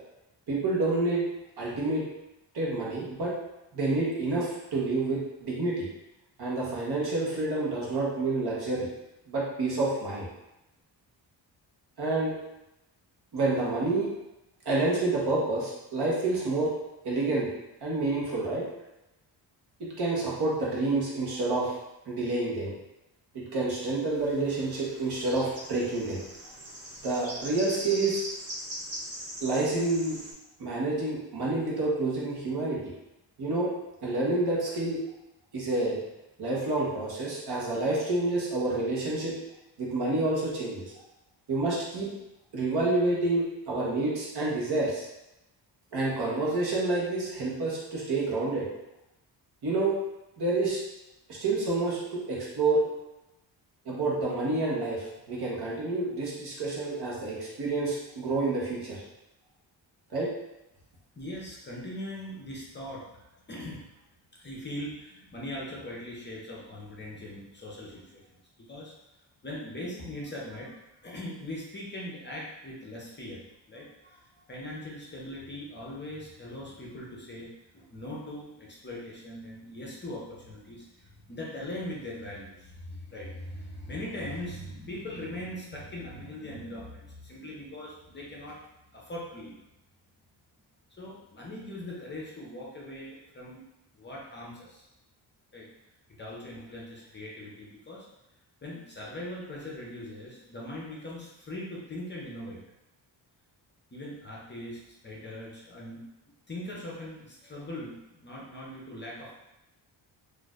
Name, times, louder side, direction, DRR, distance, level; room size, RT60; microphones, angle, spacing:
voice 1, 0.5-1.2 1.6-2.0 2.5-3.3 3.7-5.9 6.4-8.9 9.3-10.3 12.0-12.3 13.3-14.1 14.6-16.7 17.0-17.5 17.8-18.6 19.8-21.7 22.1-22.7 23.3-26.2 27.0-28.2 29.4-30.2 30.6-32.8 33.4-33.7 34.0-35.0 35.5-36.0 36.4-39.3 39.8-40.9 41.5-42.1 42.5-45.0 45.9-48.7 49.6-49.9 50.4-50.8 51.3-52.8 53.8-59.0 60.1-60.3, right 2 dB, 60° right, -5 dB, 1.1 m, -28 dB
sound 1, 24.1-30.3, right 1 dB, 35° right, 0.8 m, -41 dB
voice 2, 61.1-63.8 64.4-68.3 68.6-68.9 69.4-73.4 73.7-88.6 88.9-89.5 91.0-93.6 93.9-94.9 95.5-95.7 96.2-98.1 98.6-102.6 103.9-109.3, left 1 dB, 25° left, -4 dB, 0.6 m, -40 dB
4.2 x 2.6 x 2.4 m, 0.92 s
wide cardioid pair, 155°, 44 cm